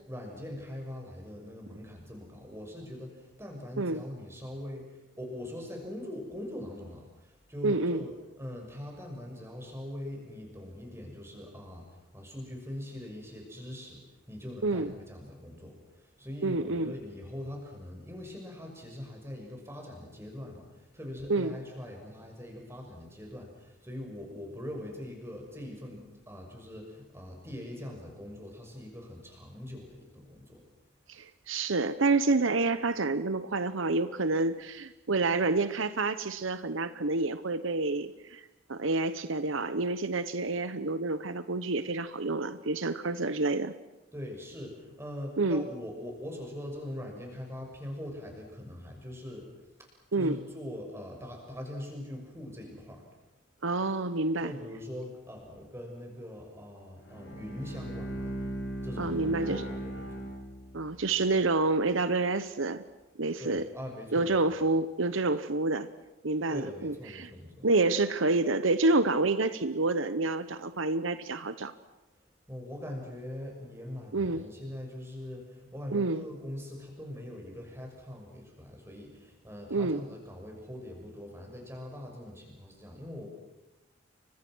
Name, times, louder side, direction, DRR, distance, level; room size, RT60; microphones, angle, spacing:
voice 1, 0.1-8.1 8.4-30.6 44.1-49.5 50.1-53.1 54.4-58.3 58.8-60.3 63.4-64.6 66.5-67.7 72.5-83.3, left 1 dB, 10° right, 1 dB, 6.5 m, -42 dB
voice 2, 7.6-8.0 14.6-14.9 16.4-16.9 21.3-21.5 31.1-38.4 38.7-43.7 45.4-45.6 50.1-50.4 53.6-54.5 59.0-59.6 60.7-62.8 63.2-63.6 64.1-65.9 66.2-67.3 67.6-71.7 74.1-74.4 75.9-76.2 79.7-80.0, right 3 dB, 75° right, 12 dB, 1.0 m, -28 dB
Bowed string instrument, 57.0-61.1, right 1 dB, 60° left, 7.6 m, -38 dB
30.0 x 24.5 x 6.3 m, 0.99 s
head